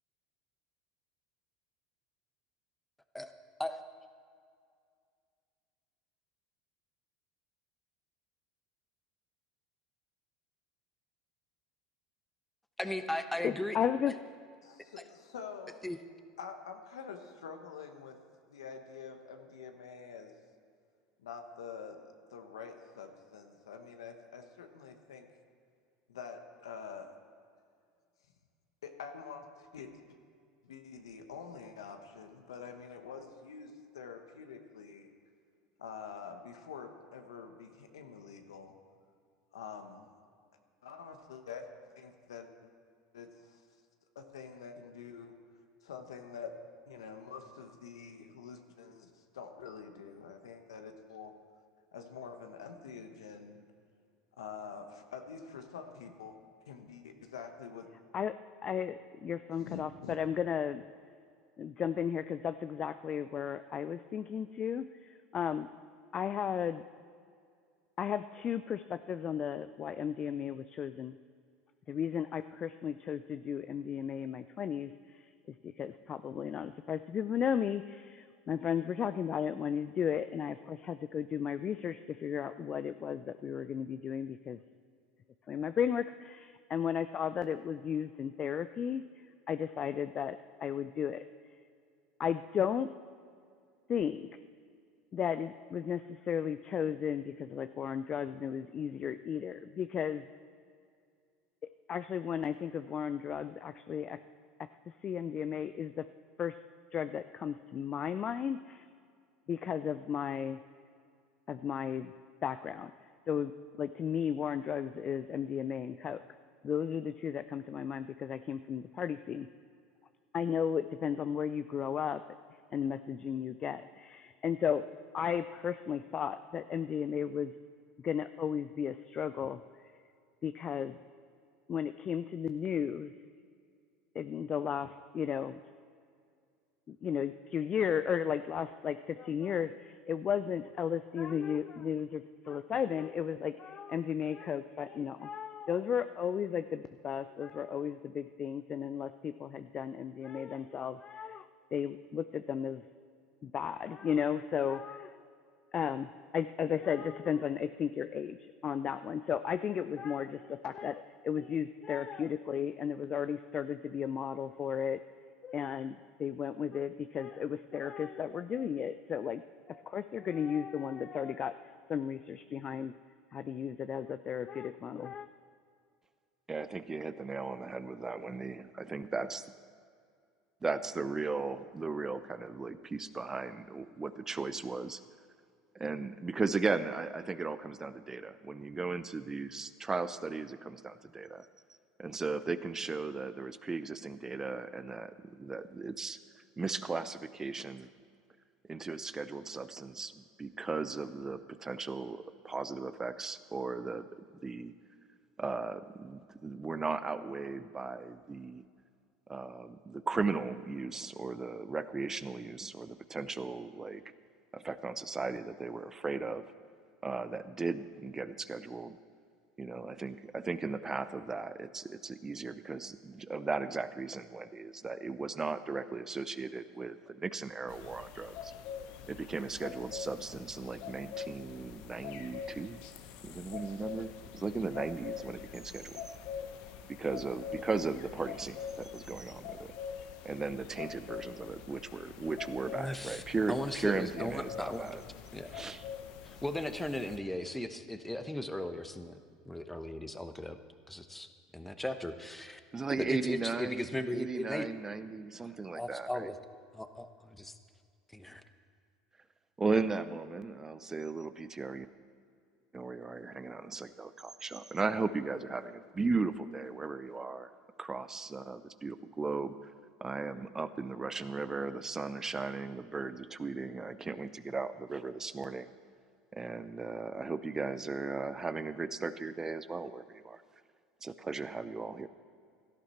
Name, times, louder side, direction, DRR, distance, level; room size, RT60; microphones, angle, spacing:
voice 1, 12.8-13.8 15.8-16.0 242.7-243.2 243.5-244.9 245.3-245.6 246.2-249.2 249.4-250.6 250.9-252.6 253.0-254.7 255.4-256.4 256.7-257.5 258.1-258.4, left 1 dB, 5° left, 8 dB, 1.0 m, -37 dB
voice 2, 13.4-14.1 58.1-58.3 58.6-60.8 61.6-65.7 66.1-66.8 68.0-71.1 71.9-75.3 75.6-84.6 85.5-89.0 89.5-91.2 92.2-92.9 93.9-94.3 95.1-100.2 101.9-104.2 105.0-106.1 106.4-106.6 106.9-108.9 109.5-110.6 111.5-112.1 112.4-112.9 113.3-113.5 113.8-116.2 116.6-119.5 120.3-122.2 122.7-124.8 125.1-127.5 128.0-129.6 130.4-131.0 131.7-133.1 134.1-135.6 136.9-152.8 153.4-155.1 155.7-156.1 156.3-165.0 165.4-169.4 169.7-172.9 173.3-175.3, left 8 dB, 35° left, 12 dB, 0.4 m, -34 dB
voice 3, 14.6-15.8 16.4-18.2 18.5-20.3 21.2-22.0 22.3-25.3 26.1-27.1 28.8-29.9 30.6-35.1 35.8-38.8 39.5-40.1 40.8-41.6 42.0-42.7 43.1-43.6 44.1-45.3 45.8-46.5 46.9-51.3 51.9-53.6 54.4-56.3 56.7-57.9 59.6-60.2, left 6 dB, 90° left, 6 dB, 1.2 m, -46 dB
voice 4, 176.5-179.4 180.6-185.0 185.7-191.5 192.0-196.2 196.6-197.9 198.7-204.7 205.4-208.6 209.3-214.0 214.5-216.5 217.0-219.0 219.6-228.5 229.1-232.8 233.2-236.0 236.9-239.7 240.2-245.0 245.5-245.8 252.7-256.3 259.6-261.9 262.7-267.5 267.8-269.7 270.0-275.7 276.3-280.4 281.0-282.1, right 4 dB, 20° right, 13 dB, 0.6 m, -37 dB
sound 1, 227.7-247.2, left 8 dB, 65° left, 0.9 m, -45 dB
17.0 x 13.0 x 4.3 m, 2.2 s
hypercardioid pair, 90°, 3 cm